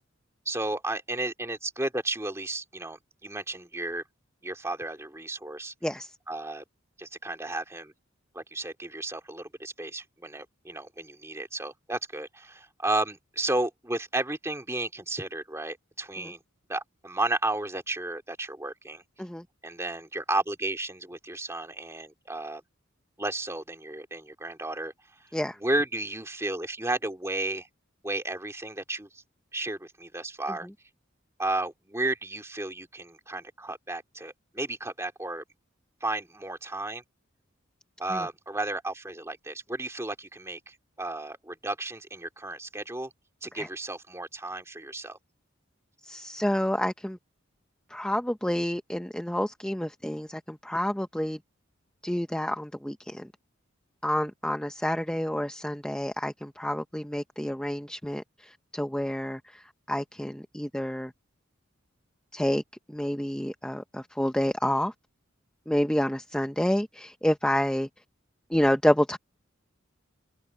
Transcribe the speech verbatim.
So I and it and it's good that you at least, you know, you mentioned your your father as a resource, Yes. uh, just to kind of have him, like you said, give yourself a little bit of space when it, you know, when you need it. So that's good. Um, so with everything being considered, right, Mhm, between the amount of hours that you're that you're working, mhm, and then your obligations with your son, and uh, less so than your than your granddaughter, yeah, where do you feel if you had to weigh weigh everything that you've shared with me thus far? mhm. Uh, where do you feel you can kind of cut back to maybe cut back or find more time? Mm, Uh, or rather, I'll phrase it like this: where do you feel like you can make uh, reductions in your current schedule to give okay. yourself more time for yourself? So I can probably, in in the whole scheme of things, I can probably do that on the weekend. On on a Saturday or a Sunday, I can probably make the arrangement to where I can either take maybe a, a full day off, maybe on a Sunday if I, you know, double time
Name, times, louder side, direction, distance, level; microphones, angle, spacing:
voice 1, 0.5-4.0 4.4-5.7 6.3-6.6 7.0-7.9 8.3-16.4 16.7-19.0 19.6-22.6 23.2-24.9 25.5-27.7 28.0-29.2 29.5-30.7 31.4-35.4 36.0-37.0 38.0-43.1 43.4-45.2 54.8-54.9, right 2 dB, 15° right, 2.7 m, -33 dB
voice 2, 46.0-47.2 47.9-51.4 52.0-53.3 54.0-61.1 62.3-62.6 62.9-64.9 65.7-67.9 68.5-69.2, equal, 5° left, 0.7 m, -29 dB
head